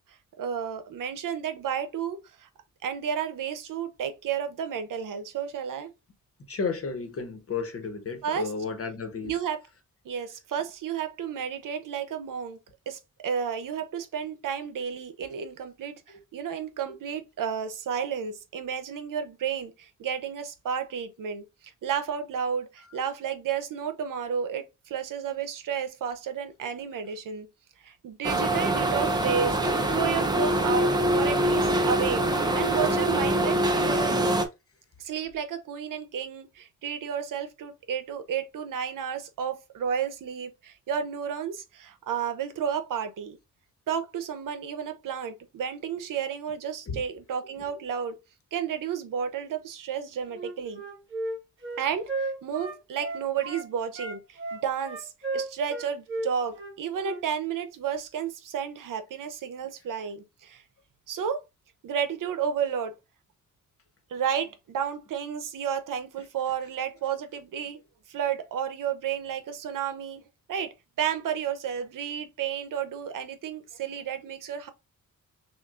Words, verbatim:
uh, mention that why to, and there are ways to take care of the mental health. So shall I? Sure, sure. You can proceed with it. Uh, First, what are the you ways? have, yes, first you have to meditate like a monk. Is- Uh, you have to spend time daily in incomplete, you know, in complete uh, silence, imagining your brain getting a spa treatment. Laugh out loud, laugh like there's no tomorrow. It flushes away stress faster than any medicine. Digital detox days, throw your phone out or at least away and watch your mind like nothing. Sleep like a queen and king. Treat yourself to eight to eight to nine hours of royal sleep. Your neurons uh, will throw a party. Talk to someone, even a plant. Venting, sharing, or just stay, talking out loud can reduce bottled up stress dramatically. And move like nobody's watching. Dance, stretch, or jog. Even a ten minutes burst can send happiness signals flying. So, gratitude overload. Write down things you are thankful for. Let positivity flood or your brain like a tsunami. Right? Pamper yourself. Read, paint, or do anything silly that makes your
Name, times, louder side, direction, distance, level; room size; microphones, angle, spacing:
voice 1, 0.4-2.5 2.8-5.9 8.2-8.5 9.2-9.6 10.0-12.6 12.9-16.0 16.3-21.4 21.8-27.5 27.8-29.6 29.9-34.1 35.0-43.4 43.9-48.2 48.5-50.8 51.8-60.6 61.1-61.4 61.8-62.9 64.1-67.8 68.1-70.2 70.5-74.7, right 7 dB, 85° right, 0.8 m, -32 dB
voice 2, 6.5-9.4 16.1-16.2 22.8-23.0 33.2-33.3 46.9-47.0 47.6-47.7, left 4 dB, 45° left, 1.2 m, -33 dB
sound 1, 28.2-34.5, right 1 dB, 15° right, 0.6 m, -24 dB
Wind instrument woodwind instrument, 50.3-53.7 53.9-57.2, right 3 dB, 40° right, 1.4 m, -34 dB
6.3 x 2.6 x 2.4 m
wide cardioid pair, 140°, 31 cm